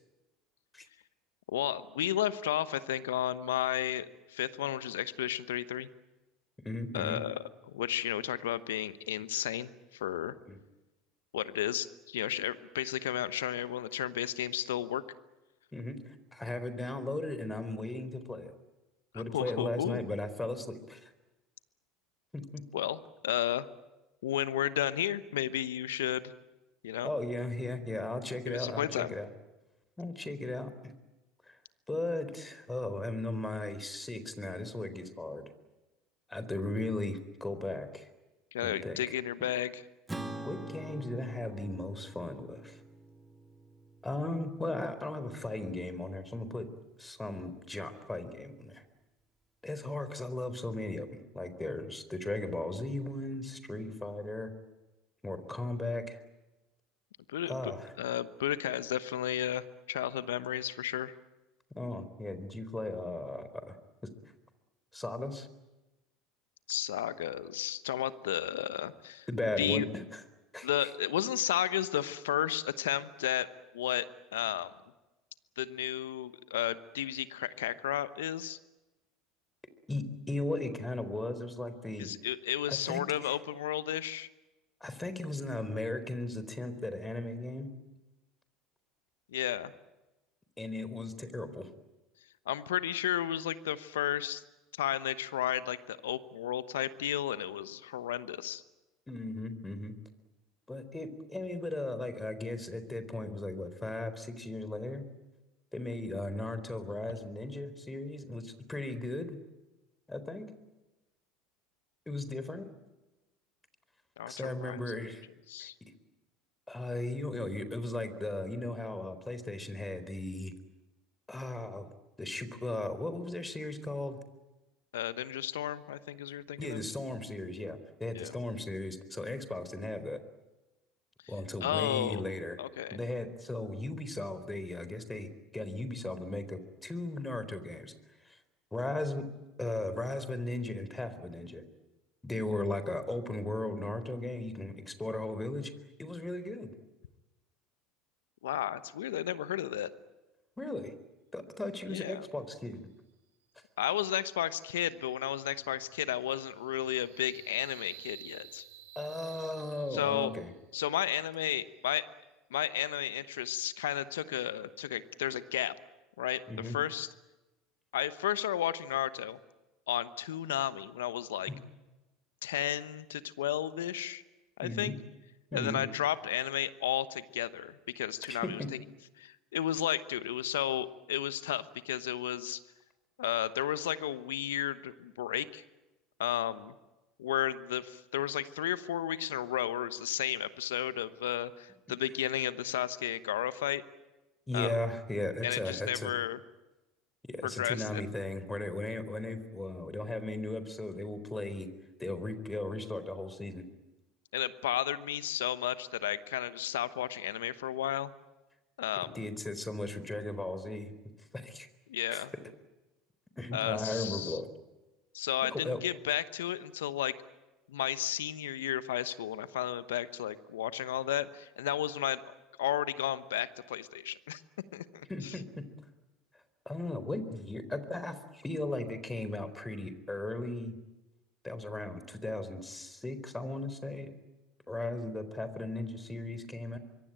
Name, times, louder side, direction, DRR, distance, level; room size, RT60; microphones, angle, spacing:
voice 1, 1.5-5.9 6.9-10.3 11.3-15.0 19.1-20.0 22.7-23.7 24.2-26.3 26.8-27.1 28.5-29.1 38.5-39.8 57.3-61.1 66.7-69.3 69.6-69.9 70.6-73.5 73.7-74.1 74.3-74.7 75.6-78.6 82.0-84.3 89.3-89.7 92.5-94.4 94.8-98.6 114.2-114.8 115.5-115.7 124.9-126.8 128.1-128.4 131.2-131.3 131.6-132.3 132.6-133.0 148.4-149.9 151.9-152.3 153.8-158.7 159.9-160.3 160.7-162.1 162.5-165.7 166.2-167.1 167.9-169.4 169.9-171.5 172.4-174.2 174.6-174.9 175.5-178.6 179.2-182.6 183.2-185.6 186.2-186.7 187.2-193.8 194.5-194.8 195.4-196.4 197.4-198.0 204.3-208.1 208.8-209.2 211.9-212.3 213.5-214.4 215.1-217.1 217.7-222.2 222.6-224.4 224.7-225.4, left 12 dB, 85° left, 15 dB, 1.0 m, -33 dB
voice 2, 6.6-7.2 10.5-10.6 15.7-18.5 19.1-21.1 22.3-22.6 27.0-29.3 30.0-30.9 31.5-31.6 31.9-35.5 36.3-38.1 38.6-39.0 40.4-42.8 44.0-46.7 47.0-48.8 49.6-54.5 55.2-56.2 57.5-57.9 61.7-63.8 64.9-65.5 69.3-69.8 70.1-70.2 70.5-70.7 79.9-82.1 82.7-83.3 84.8-87.7 90.6-91.7 99.1-99.9 100.7-105.1 105.7-109.4 110.1-110.5 112.1-112.7 114.3-115.2 115.6-115.7 116.7-120.5 121.3-121.9 122.2-124.2 126.6-130.2 131.3-132.6 132.9-137.9 138.2-138.4 138.7-139.3 139.6-141.6 142.2-145.7 146.0-146.7 150.6-150.9 151.3-152.9 159.0-160.5 166.5-166.8 171.5-171.6 174.6-175.0 175.5-175.8 178.3-178.7 194.5-196.1 197.2-201.7 202.0-203.7 209.1-210.9 211.3-211.7 212.1-212.2 213.4-214.5 215.5-215.8 225.1-225.6 226.7-230.8 231.4-234.1 234.7-236.8, left 2 dB, 15° left, 12 dB, 4.2 m, -37 dB
Acoustic guitar / Strum, 40.1-44.8, right 2 dB, 10° right, 2.4 m, -45 dB
sound 1, 154.5-160.5, right 12 dB, 80° right, 3.3 m, -53 dB
25.5 x 22.5 x 9.2 m, 1.0 s
hypercardioid pair, 75°, 0 cm